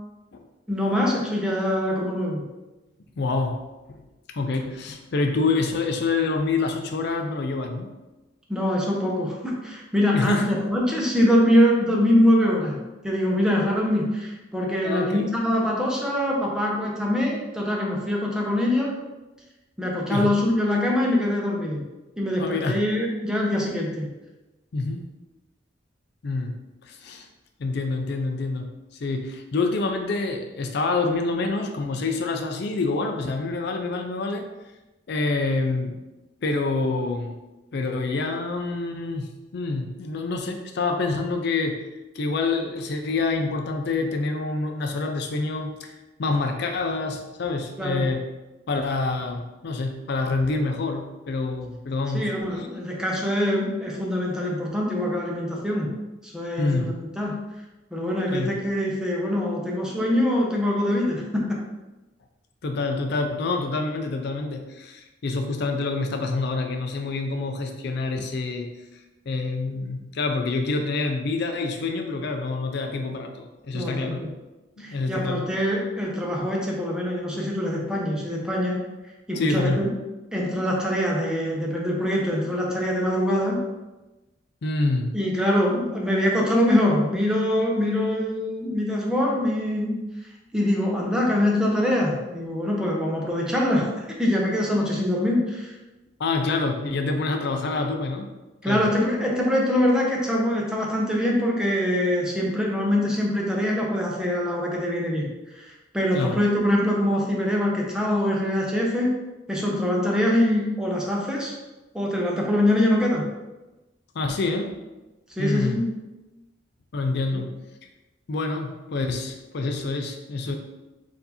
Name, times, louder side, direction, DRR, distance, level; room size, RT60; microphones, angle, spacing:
voice 1, 0.7-2.4 8.5-12.8 13.0-18.9 19.8-21.8 22.2-24.1 47.8-48.1 52.1-55.9 56.2-57.4 57.9-61.6 73.7-74.3 74.8-78.8 79.3-79.9 80.3-83.6 85.1-90.0 90.5-93.9 94.2-95.7 98.6-105.3 105.5-109.1 109.5-111.5 111.9-113.3 115.4-115.9 117.3-117.4, left 1 dB, 5° right, -3 dB, 0.8 m, -24 dB
voice 2, 3.2-3.6 4.3-7.9 10.1-10.5 14.8-15.3 20.1-20.3 22.4-22.8 24.7-25.0 26.2-26.5 26.9-27.3 27.6-28.7 29.0-34.5 35.1-36.0 36.4-37.3 37.7-41.9 42.1-48.3 48.7-52.3 52.6-52.7 56.6-56.9 58.3-58.5 62.6-68.8 69.3-74.2 74.8-75.5 79.3-79.8 84.6-85.1 96.2-98.3 98.7-98.9 106.1-106.4 114.2-114.8 115.4-115.8 116.9-117.5 118.3-120.5, left 3 dB, 60° left, 4 dB, 0.4 m, -27 dB
4.5 x 2.7 x 4.1 m, 1.1 s
head